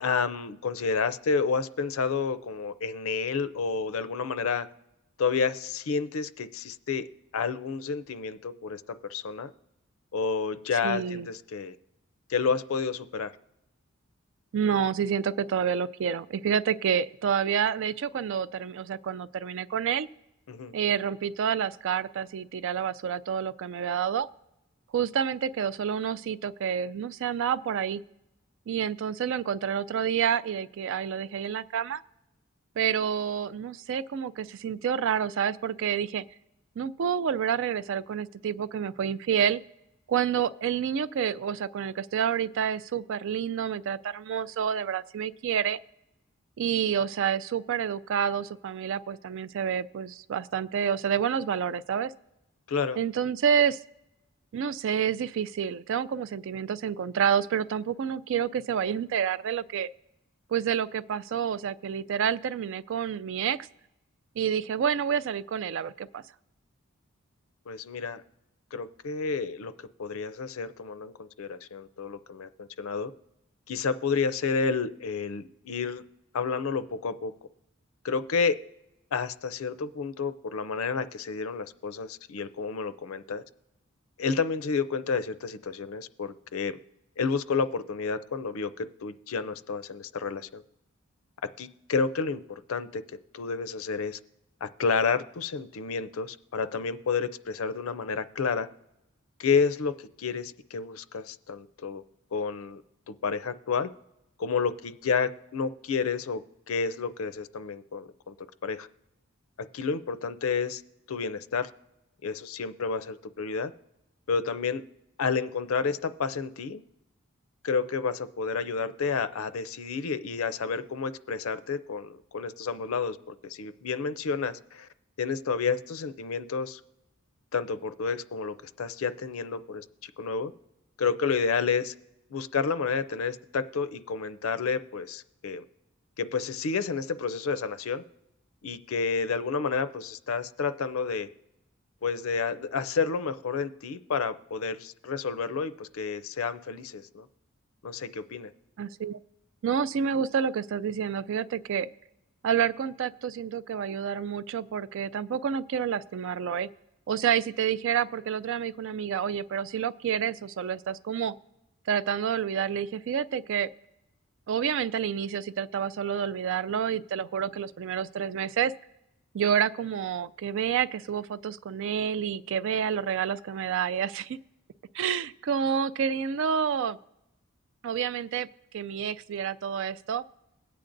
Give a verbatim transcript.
Am, ¿consideraste o has pensado como en él o de alguna manera todavía sientes que existe algún sentimiento por esta persona o ya Sí. sientes que que lo has podido superar? No, sí siento que todavía lo quiero. Y fíjate que todavía, de hecho, cuando termi o sea, cuando terminé con él, Ujú. eh, rompí todas las cartas y tiré a la basura todo lo que me había dado. Justamente quedó solo un osito que, no sé, andaba por ahí. Y entonces lo encontré el otro día y de que, ay, lo dejé ahí en la cama, pero no sé, como que se sintió raro, ¿sabes? Porque dije: "No puedo volver a regresar con este tipo que me fue infiel", cuando el niño que, o sea, con el que estoy ahorita es superlindo, me trata hermoso, de verdad sí me quiere y, o sea, es supereducado, su familia, pues, también se ve, pues, bastante, o sea, de buenos valores, ¿sabes? Claro. Entonces, no sé, es difícil. Tengo como sentimientos encontrados, pero tampoco no quiero que se vaya a enterar de lo que, pues, de lo que pasó. O sea, que literal terminé con mi ex y dije: "Bueno, voy a salir con él a ver qué pasa". Pues mira, creo que lo que podrías hacer, tomando en consideración todo lo que me has mencionado, quizá podría ser el el ir hablándolo poco a poco. Creo que hasta cierto punto, por la manera en la que se dieron las cosas y el cómo me lo comentas, él también se dio cuenta de ciertas situaciones porque él buscó la oportunidad cuando vio que tú ya no estabas en esta relación. Aquí creo que lo importante que tú debes hacer es aclarar tus sentimientos para también poder expresar de una manera clara qué es lo que quieres y qué buscas tanto con tu pareja actual como lo que ya no quieres o qué es lo que deseas también con, con tu expareja. Aquí lo importante es tu bienestar y eso siempre va a ser tu prioridad, pero también al encontrar esta paz en ti, creo que vas a poder ayudarte a a decidir y y a saber cómo expresarte con con estos ambos lados, porque si bien mencionas, tienes todavía estos sentimientos, tanto por tu ex como lo que estás ya teniendo por este chico nuevo, creo que lo ideal es buscar la manera de tener este tacto y comentarle, pues, que que, pues, sigues en este proceso de sanación y que de alguna manera, pues, estás tratando de pues, de ha hacer lo mejor en ti para poder resolverlo y, pues, que sean felices, ¿no? No sé qué opine. Así es. No, sí me gusta lo que estás diciendo. Fíjate que hablar con tacto siento que va a ayudar mucho porque tampoco no quiero lastimarlo, ¿eh? O sea, y si te dijera, porque el otro día me dijo una amiga: "Oye, pero ¿sí lo quieres o solo estás como tratando de olvidar?". Le dije: "Fíjate que obviamente al inicio sí trataba solo de olvidarlo y te lo juro que los primeros tres meses yo era como que vea que subo fotos con él y que vea los regalos que me da y así, como queriendo obviamente que mi ex viera todo esto,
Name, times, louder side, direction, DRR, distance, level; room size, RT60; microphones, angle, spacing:
voice 1, 0.0-4.7 5.2-7.1 7.3-9.5 10.1-11.7 12.3-13.3 20.5-20.7 52.7-53.0 67.7-68.2 68.7-69.7 70.0-73.1 73.7-76.0 76.3-77.3 78.0-78.6 79.1-83.4 84.2-86.8 87.2-90.6 91.6-93.0 93.3-94.2 94.6-98.7 99.4-102.0 102.3-102.8 103.1-103.9 104.4-106.4 106.7-108.3 108.6-108.9 109.7-110.8 111.1-111.7 112.2-113.7 114.3-114.8 115.2-116.8 117.6-124.9 125.2-126.8 127.5-130.5 131.0-131.9 132.3-135.6 136.2-138.0 138.6-141.3 142.0-147.3 147.8-148.5, left 5 dB, 90° left, 13 dB, 0.5 m, -30 dB
voice 2, 10.8-11.3 14.5-20.1 20.7-24.3 24.9-28.0 28.7-32.0 32.8-36.2 36.8-39.6 40.1-45.8 46.6-52.1 53.0-53.8 54.5-59.9 60.5-63.7 64.4-66.2 148.8-149.2 149.6-151.9 152.4-156.7 157.1-161.3 161.9-163.7 164.5-168.7 169.3-174.4 174.9-177.0 177.8-178.5 178.7-180.2, right 8 dB, 65° right, 18 dB, 0.4 m, -28 dB
22.0 x 8.5 x 2.6 m, 0.92 s
head